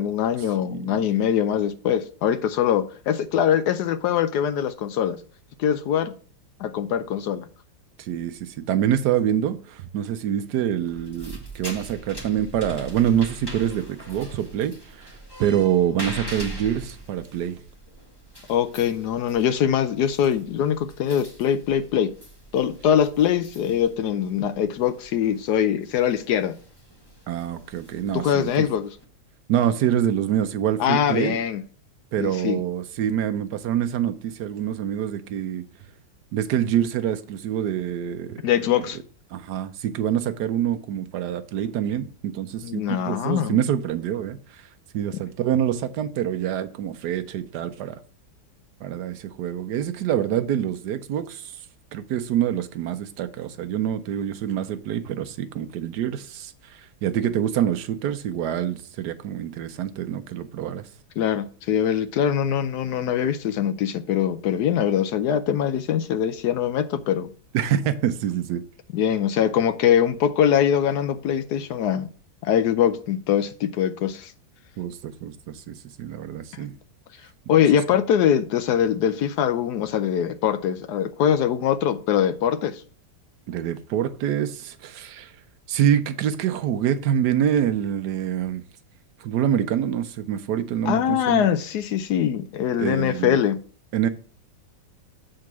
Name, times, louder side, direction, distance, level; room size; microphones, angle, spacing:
voice 1, 0.0-5.2 5.6-6.1 6.6-7.4 18.5-22.1 22.5-26.6 28.1-28.9 30.8-31.6 32.2-32.6 38.4-39.0 42.6-43.6 61.2-67.3 68.9-72.1 72.4-74.3 77.5-82.8 90.8-93.6, left 9 dB, 70° left, 1.1 m, -23 dB
voice 2, 0.7-1.0 8.0-17.6 27.3-28.7 29.5-31.4 32.1-35.6 36.3-38.5 39.3-44.6 44.9-48.0 48.8-51.5 51.9-60.9 67.5-68.6 74.8-76.8 83.5-85.3 85.7-88.6 89.2-91.5 92.8-93.4 93.9-94.1, right 10 dB, 75° right, 1.2 m, -26 dB
sound 1, 10.9-29.0, right 1 dB, 15° left, 1.5 m, -42 dB
7.7 x 3.8 x 6.0 m
omnidirectional pair, 1.9 m